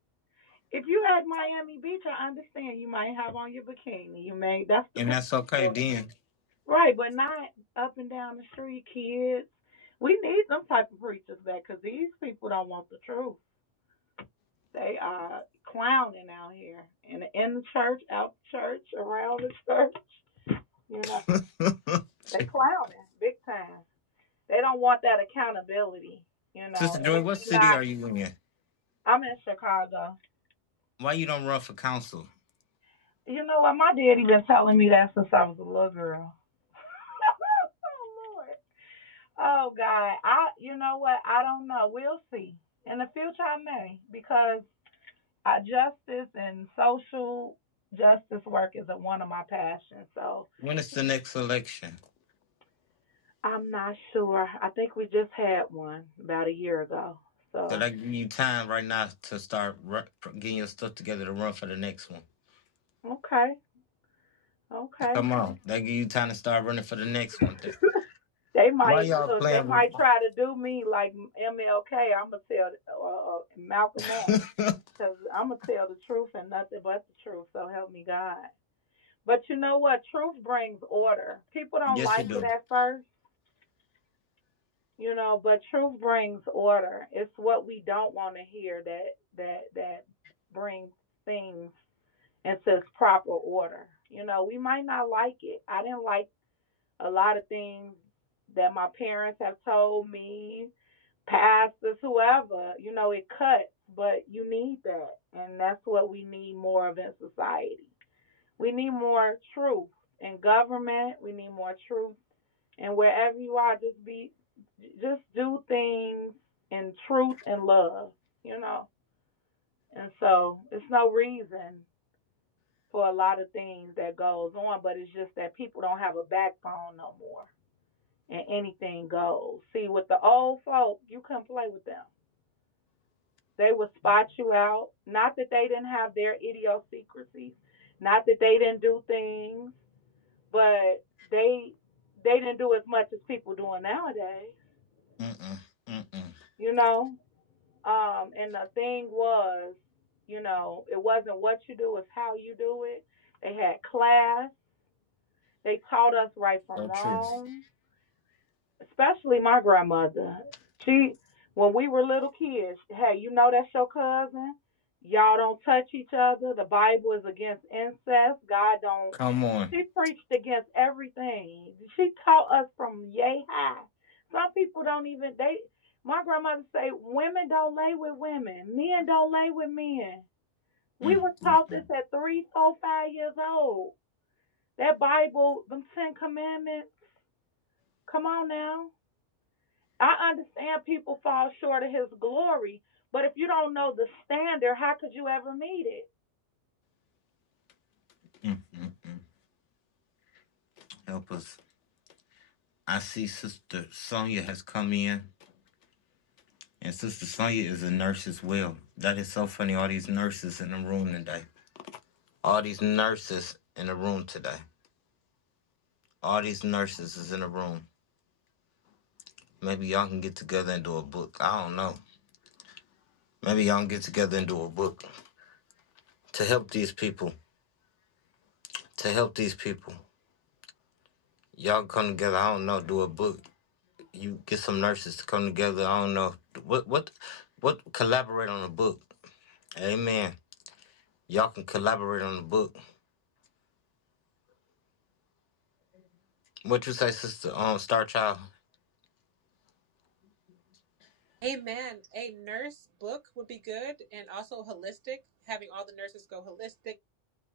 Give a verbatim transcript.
If you at Miami Beach, I understand you might have on your bikini. You may that's the and that's okay then. Right, but not up and down the street, kids. We need them type of preachers back because these people don't want the truth. They are clowning out here in the, in the church, out the church, around the church. You know, they clowning big time. They don't want that accountability. You know, Sister Joy, what city not, are you in? I'm in Chicago. Why you don't run for council? You know what? My daddy been telling me that since I was a little girl. Oh, Lord. Oh, God. I. You know what? I don't know. We'll see. In the future, I may. Because uh, justice and social justice work is a, one of my passions. So when is the next election? I'm not sure. I think we just had one about a year ago. So, so that give you time right now to start getting your stuff together to run for the next one. Okay. Okay. Come on. That give you time to start running for the next one. They might look, they might try to do me like M L K. I'm going to tell uh, Malcolm X. Because I'm going to tell the truth and nothing but the truth. So help me God. But you know what? Truth brings order. People don't yes, like it at first. You know, but truth brings order. It's what we don't want to hear that that that brings things into its proper order. You know, we might not like it. I didn't like a lot of things that my parents have told me, pastors, whoever. You know, it cuts, but you need that. And that's what we need more of in society. We need more truth in government. We need more truth. And wherever you are, just be... Just do things in truth and love, you know. And so it's no reason for a lot of things that goes on, but it's just that people don't have a backbone no more. And anything goes. See, with the old folk, you couldn't play with them. They would spot you out. Not that they didn't have their idiosyncrasies. Not that they didn't do things. But they... They didn't do as much as people doing nowadays. Mm-mm, mm-mm. You know? Um, and the thing was, you know, it wasn't what you do, it's how you do it. They had class. They taught us right from oh, wrong. True. Especially my grandmother. She, when we were little kids, hey, you know that's your cousin? Y'all don't touch each other. The Bible is against incest. God don't. Come on. She preached against everything. She taught us from yay high. Some people don't even, they, my grandmother say, women don't lay with women. Men don't lay with men. We mm-hmm. were taught this at three, four, five years old. That Bible, them Ten Commandments. Come on now. I understand people fall short of his glory. But if you don't know the standard, how could you ever meet it? Mm-mm-mm. Help us. I see Sister Sonia has come in. And Sister Sonia is a nurse as well. That is so funny, all these nurses in the room today. All these nurses in the room today. All these nurses is in the room. Maybe y'all can get together and do a book. I don't know. Maybe y'all can get together and do a book to help these people. To help these people. Y'all come together, I don't know, do a book. You get some nurses to come together, I don't know. What, what, what, collaborate on a book. Amen. Y'all can collaborate on a book. What you say, Sister um, Star Child? Amen. A nurse book would be good, and also holistic, having all the nurses go holistic,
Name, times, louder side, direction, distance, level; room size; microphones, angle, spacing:
voice 1, 0.7-4.8 5.6-5.7 6.7-7.5 7.8-9.4 10.0-11.2 11.5-13.3 14.7-15.4 15.7-19.9 20.5-20.6 20.9-21.2 22.3-23.8 24.5-26.2 26.5-27.1 27.5-27.8 29.1-30.2 33.3-36.3 36.7-38.6 38.8-42.6 42.9-44.6 45.4-47.5 47.9-50.4 53.4-57.2 57.5-57.8 63.0-63.6 64.7-65.2 67.4-67.5 67.8-68.0 68.5-74.3 75.0-77.0 77.3-78.5 79.3-83.0 85.0-89.1 89.4-90.0 90.5-90.9 91.3-91.7 92.4-93.8 94.1-96.2 97.0-97.9 98.6-100.7 101.3-107.1 107.4-107.7 108.6-109.9 110.2-112.1 112.8-114.3 115.0-116.3 116.7-118.1 118.4-118.8 120.0-121.8 122.9-127.4 128.3-132.0 133.6-137.5 138.0-139.7 140.5-141.0 141.3-141.7 142.2-143.0 143.3-144.5 146.6-147.2 147.8-149.7 150.3-153.0 153.4-154.5 155.6-157.6 159.0-160.5 160.8-161.1 161.6-164.5 165.0-169.1 169.7-173.8 174.3-175.7 176.0-180.2 181.0-183.9 184.8-186.9 188.1-188.9 190.0-192.8 193.1-196.1, left 3 dB, 55° left, 0.5 m, -27 dB
voice 2, 5.0-6.1 21.0-22.5 26.8-28.3 31.0-32.3 50.6-52.0 57.7-62.2 65.1-67.7 68.8-69.8 74.0-74.8 81.9-82.4 145.2-146.3 156.8-157.3 169.2-169.7 181.0-181.5 198.4-199.2 201.1-201.6 202.9-205.2 206.8-211.5 212.4-214.6 216.2-217.8 219.6-222.0 222.7-222.8 223.4-225.2 226.3-227.4 228.7-230.0 231.6-233.4 234.1-239.0 239.7-240.4 241.3-242.9 246.6-248.5, left 9 dB, 75° left, 0.9 m, -29 dB
voice 3, 251.4-255.2 255.5-257.0, right 7 dB, 75° right, 1.0 m, -39 dB
2.6 x 2.1 x 2.6 m
omnidirectional pair, 1.2 m